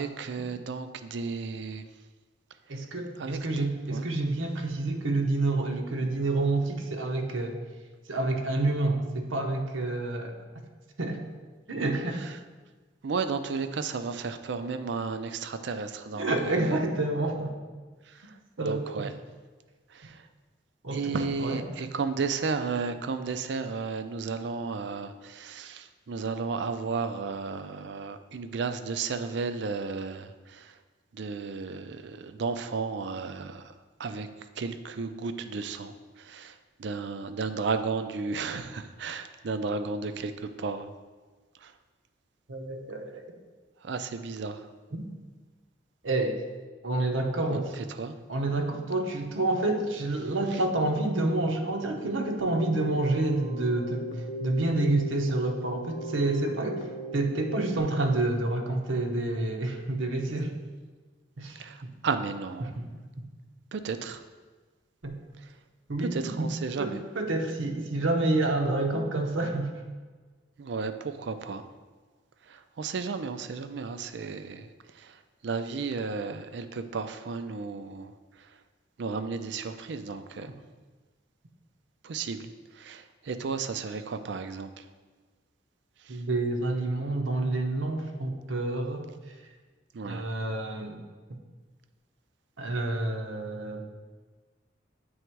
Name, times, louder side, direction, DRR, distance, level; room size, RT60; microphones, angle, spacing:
voice 1, 0.0-1.8 3.2-3.6 3.9-4.1 13.0-16.7 18.6-19.1 20.9-30.3 30.6-30.7 31.1-33.6 34.0-34.3 34.6-35.9 36.3-36.5 36.8-40.9 43.8-44.6 47.5-47.6 48.0-48.1 61.6-61.7 62.0-62.7 63.7-64.2 66.1-67.0 70.6-71.6 72.8-74.7 75.4-78.1 79.0-80.5 82.0-82.4 82.8-84.7 89.9-90.2, right 4 dB, 65° right, 10 dB, 0.4 m, -33 dB
voice 2, 2.7-7.6 8.1-10.4 11.0-11.2 11.7-12.2 16.2-17.5 18.6-19.1 20.8-21.8 42.5-43.3 44.9-45.1 46.0-46.4 46.8-47.8 48.3-56.8 57.1-60.5 61.4-61.6 62.6-62.9 65.0-65.2 65.9-69.7 86.1-89.1 90.0-91.0 92.6-93.8, right 2 dB, 80° right, 3 dB, 0.8 m, -28 dB
Keyboard (musical), 52.4-57.8, equal, 45° left, 0.5 m, -38 dB
7.9 x 3.5 x 4.6 m, 1.3 s
head